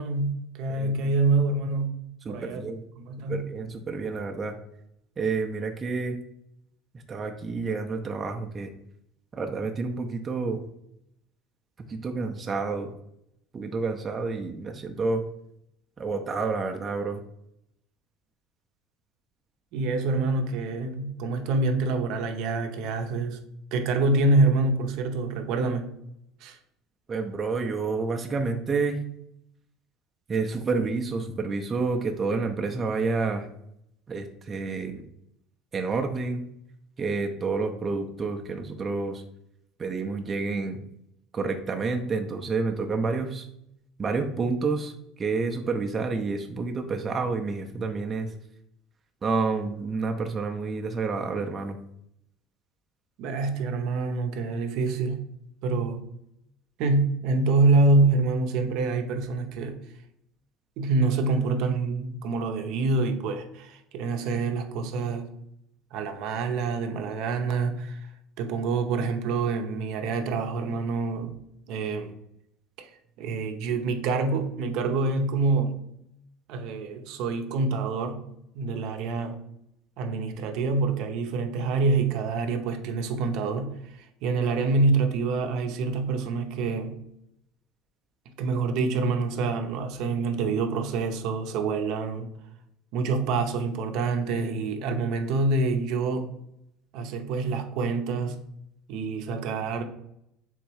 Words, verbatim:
¿Qué hay, qué hay de nuevo, hermano? Por Súper allá, bien, ¿cómo súper están? bien, súper bien, la verdad. Eh, mira que estaba aquí llegando al trabajo, que la verdad me tiene un poquito, poquito cansado, un poquito cansado y me siento agotado, la verdad, bro. Y eso, hermano, que, ¿cómo es tu ambiente laboral allá? ¿Qué haces? ¿Qué cargo tienes, hermano, por cierto? Recuérdame. Pues, bro, yo básicamente eh, superviso, superviso que todo en la empresa vaya, este, en orden, que todos los productos que nosotros pedimos lleguen correctamente. Entonces me tocan varios, varios puntos que supervisar y es un poquito pesado y mi jefe también es, no, una persona muy desagradable, hermano. Bestia, hermano, qué difícil. Pero eh, en todos lados, hermano, siempre hay personas que no se comportan como lo debido y pues quieren hacer las cosas a la mala, de mala gana. Te pongo, por ejemplo, en mi área de trabajo, hermano, eh, eh, yo- mi cargo, mi cargo es como, eh, soy contador del área administrativa porque hay diferentes áreas y cada área pues tiene su contador. Y en el área administrativa hay ciertas personas que que mejor dicho, hermano, o sea, no hacen el debido proceso, se vuelan muchos pasos importantes y al momento de yo hacer pues las cuentas y sacar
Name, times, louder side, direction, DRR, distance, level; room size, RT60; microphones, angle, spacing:
voice 1, 0.0-2.0 2.3-2.6 3.0-3.5 19.7-23.4 23.7-25.9 26.4-26.6 53.2-55.2 55.6-56.0 56.8-59.8 60.8-65.3 65.9-68.1 68.4-71.3 71.7-72.1 72.8-72.9 73.2-75.8 76.5-78.2 78.5-79.4 80.0-87.0 88.4-92.3 92.9-96.3 96.9-98.4 98.9-99.8, right 3 dB, 70° right, 6 dB, 0.6 m, -26 dB
voice 2, 2.3-2.8 3.3-4.6 5.2-6.2 7.1-8.7 9.3-10.6 11.9-12.9 13.5-15.2 16.0-17.2 27.1-29.0 30.3-33.5 34.1-35.0 35.7-36.5 37.0-39.2 39.8-40.8 41.3-43.5 44.0-44.9 45.2-48.3 49.2-51.8, right 4 dB, 25° right, 3 dB, 0.5 m, -29 dB
3.6 x 3.0 x 4.6 m, 0.75 s
supercardioid pair, 120°, 0 cm